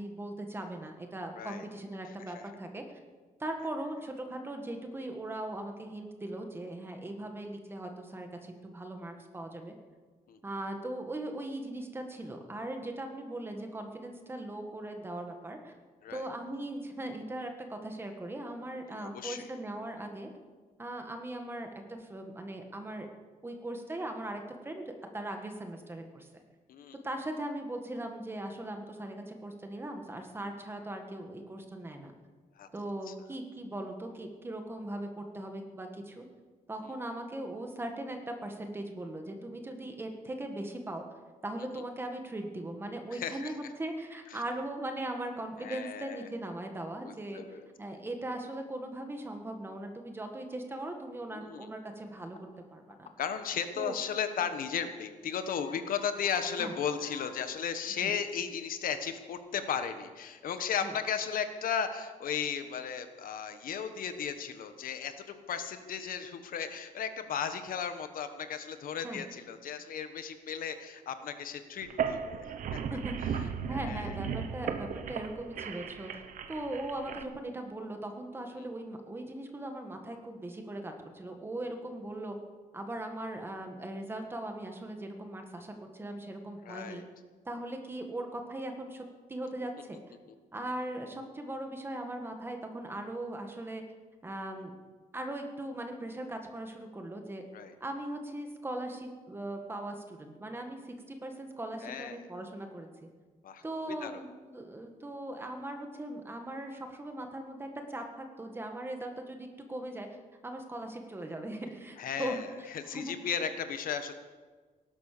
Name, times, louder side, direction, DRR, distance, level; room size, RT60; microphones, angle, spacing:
voice 1, 0.0-2.8 3.4-9.7 10.4-15.7 16.1-20.3 20.8-23.1 23.4-26.3 27.0-32.1 32.7-36.3 36.7-41.1 41.4-52.4 52.7-53.1 53.8-54.0 56.6-56.7 58.0-58.2 60.8-60.9 69.0-69.2 72.9-76.1 76.5-82.4 82.7-87.0 87.5-89.0 89.3-90.0 90.5-93.8 94.2-94.7 95.1-97.4 97.8-103.1 103.6-110.1 110.4-113.3, right 1 dB, 15° right, 4 dB, 1.8 m, -39 dB
voice 2, 1.3-1.7 2.2-2.5 10.3-10.4 16.0-16.2 18.8-19.5 26.7-27.0 32.6-32.7 33.1-33.2 36.8-36.9 41.7-41.8 43.1-43.5 44.3-44.4 45.6-46.3 47.0-47.7 51.3-51.7 53.2-72.8 73.7-74.2 78.5-78.7 86.6-87.0 97.5-97.7 101.8-102.2 103.4-104.2 112.0-114.1, left 7 dB, 80° left, 9 dB, 1.4 m, -35 dB
sound 1, 52.3-52.6 52.9-53.3 53.7-53.8 54.4-54.5 54.8-57.4, left 8 dB, 50° left, 1.3 m, -51 dB
sound 2, 71.8-77.2, right 7 dB, 70° right, 1.2 m, -36 dB
18.0 x 11.5 x 6.8 m, 1.4 s
wide cardioid pair, 180°, 14 cm